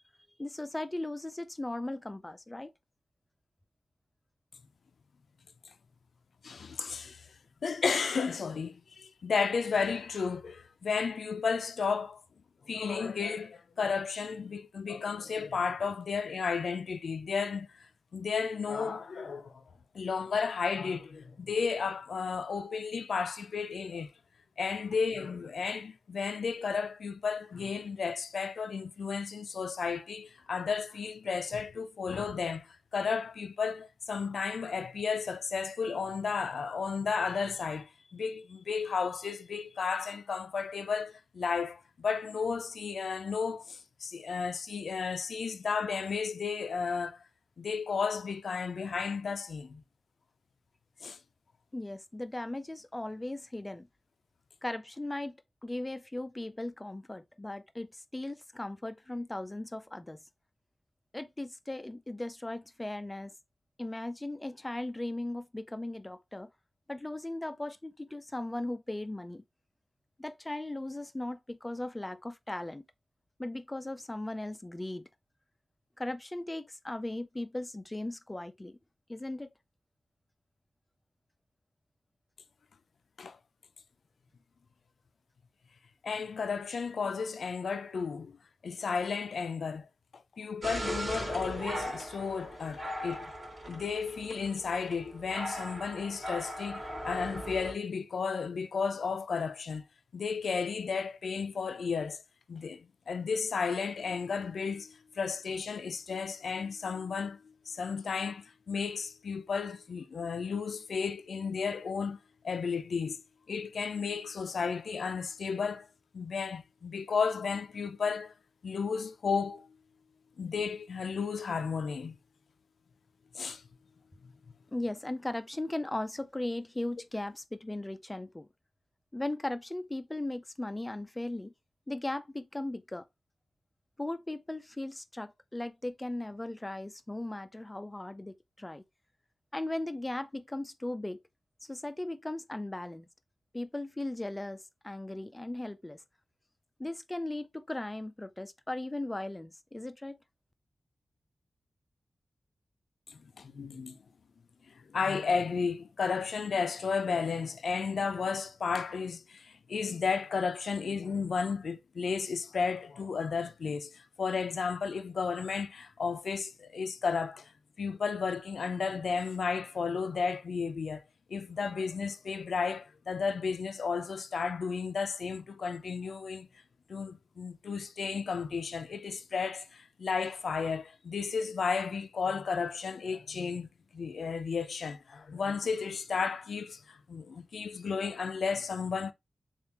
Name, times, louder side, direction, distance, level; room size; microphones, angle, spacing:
voice 1, 0.4-2.7 51.7-53.9 54.6-60.2 61.1-63.3 63.8-66.5 66.9-69.4 70.2-72.8 73.4-75.1 76.0-78.8 79.1-79.5 124.7-128.5 129.1-131.5 131.9-133.1 134.0-138.8 139.5-141.2 141.6-143.1 143.5-146.0 146.8-150.2, left 1 dB, 15° left, 0.4 m, -37 dB
voice 2, 6.4-7.3 7.6-12.2 12.6-17.9 18.1-19.6 19.9-24.1 24.6-47.2 47.6-49.8 51.0-51.2 83.2-83.4 86.0-88.4 88.6-89.9 90.1-93.3 93.6-99.8 100.1-102.2 102.5-112.2 112.4-113.2 113.5-115.9 116.1-118.3 118.6-119.7 120.4-122.2 123.3-123.6 153.1-154.0 154.7-167.5 167.8-171.0 171.3-176.5 176.9-189.1, left 5 dB, 75° left, 0.5 m, -33 dB
sound 1, 90.6-97.7, equal, 45° right, 2.7 m, -39 dB
6.9 x 2.5 x 3.0 m
wide cardioid pair, 110°, 0 cm